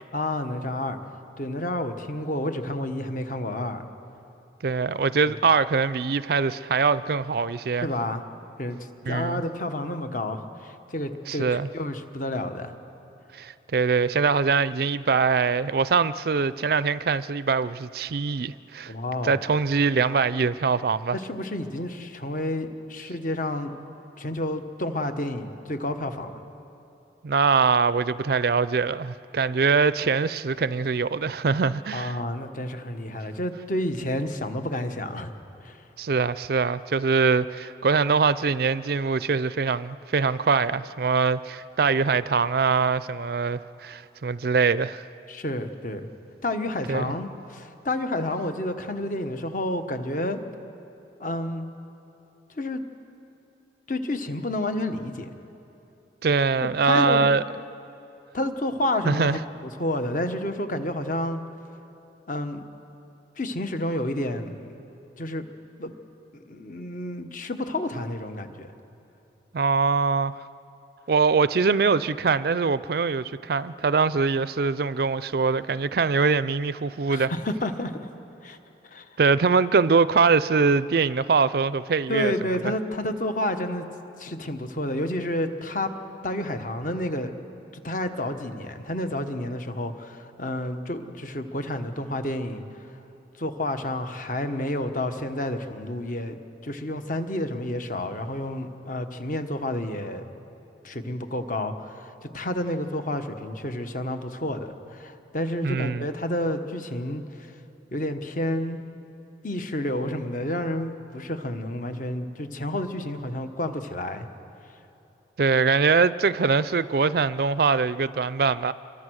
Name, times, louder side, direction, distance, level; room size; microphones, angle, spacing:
voice 1, 0.1-1.0 1.4-3.9 7.8-8.2 8.6-12.7 18.9-19.4 21.1-23.8 24.2-26.4 31.9-35.3 35.6-35.8 45.3-46.1 46.4-50.4 51.2-51.7 52.5-52.8 53.9-55.3 56.6-57.3 58.3-61.4 62.3-62.6 63.4-64.8 65.2-65.4 65.8-65.9 66.3-68.7 77.1-77.9 78.4-78.6 78.8-79.1 82.1-83.8 84.2-85.9 86.2-87.3 87.7-92.9 93.4-100.2 100.8-107.5 107.9-108.8 109.4-114.3, left 1 dB, 45° left, 1.3 m, -30 dB
voice 2, 4.6-7.9 9.1-9.4 11.3-11.7 13.3-18.9 19.2-21.2 27.2-32.2 36.0-45.0 46.9-47.1 56.2-57.4 59.0-59.4 69.5-70.3 71.1-77.3 79.2-82.3 105.6-106.1 115.4-118.7, right 5 dB, 55° right, 0.4 m, -23 dB
26.5 x 23.5 x 6.4 m
head